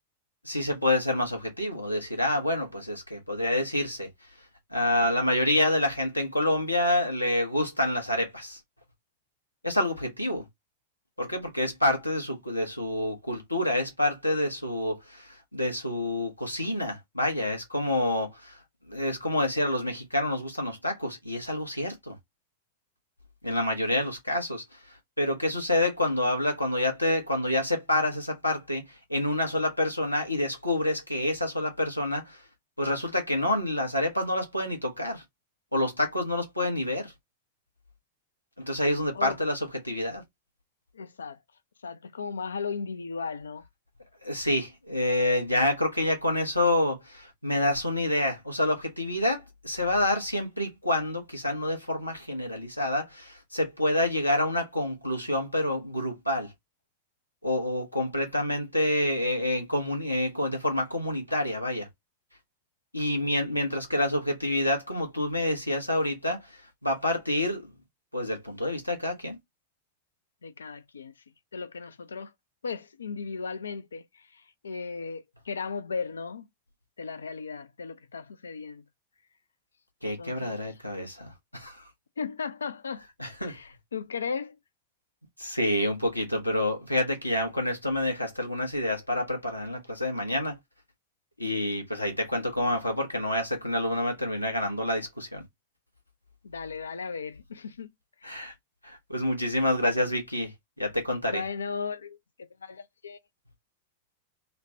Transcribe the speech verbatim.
sí se puede ser más objetivo, decir, ah, bueno, pues es que podría decirse, a la mayoría de la gente en Colombia le gustan las arepas. Es algo objetivo. ¿Por qué? Porque es parte de su, de su cultura, es parte de su, de su cocina. Vaya, es como, es como decir, a los mexicanos nos gustan los tacos, y es algo cierto, en la mayoría de los casos. Pero ¿qué sucede cuando habla, cuando ya te, cuando ya separas esa parte en una sola persona y descubres que esa sola persona, pues resulta que no, las arepas no las pueden ni tocar, o los tacos no los pueden ni ver? Entonces ahí es donde parte la subjetividad. Exacto, exacto, es como más a lo individual, ¿no? Sí, eh, ya creo que ya con eso me das una idea. O sea, la objetividad se va a dar siempre y cuando, quizá no de forma generalizada, se pueda llegar a una conclusión, pero grupal o, o completamente eh, eh, de forma comunitaria, vaya. Y mientras que la subjetividad, como tú me decías ahorita, va a partir pues del punto de vista de cada quien. De cada quien, sí. De lo que nosotros, pues, individualmente eh, queramos ver, ¿no? De la realidad, de lo que está sucediendo. Qué Entonces... quebradera de cabeza. ¿Tú crees? Sí, un poquito, pero fíjate que ya con esto me dejaste algunas ideas para preparar en la clase de mañana. Y pues ahí te cuento cómo me fue, porque no voy a hacer que un alumno me termine ganando la discusión. Dale, dale, a ver. Pues muchísimas gracias, Vicky. Ya te contaré. Bueno, que te vaya bien.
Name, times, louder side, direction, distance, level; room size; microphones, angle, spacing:
voice 1, 0.4-4.1 4.7-8.6 9.6-10.4 11.2-18.5 18.9-22.1 23.4-24.6 25.2-28.8 29.1-32.4 32.8-35.2 35.7-37.1 38.7-40.2 44.2-56.5 57.4-61.9 62.9-66.4 66.8-67.7 68.1-69.4 80.0-81.8 83.2-83.5 85.4-90.6 91.4-95.4 98.2-98.5 98.8-100.5 100.8-101.4, left 1 dB, 85° left, 0.8 m, -28 dB
voice 2, 40.9-41.4 41.8-43.6 70.4-71.1 71.5-72.3 72.6-74.0 74.6-76.5 77.0-78.8 80.2-80.5 82.2-83.0 83.4-84.6 96.4-97.9 101.3-103.2, left 5 dB, 70° left, 0.3 m, -36 dB
3.1 x 2.1 x 2.6 m
figure-of-eight pair, 90°, 0 cm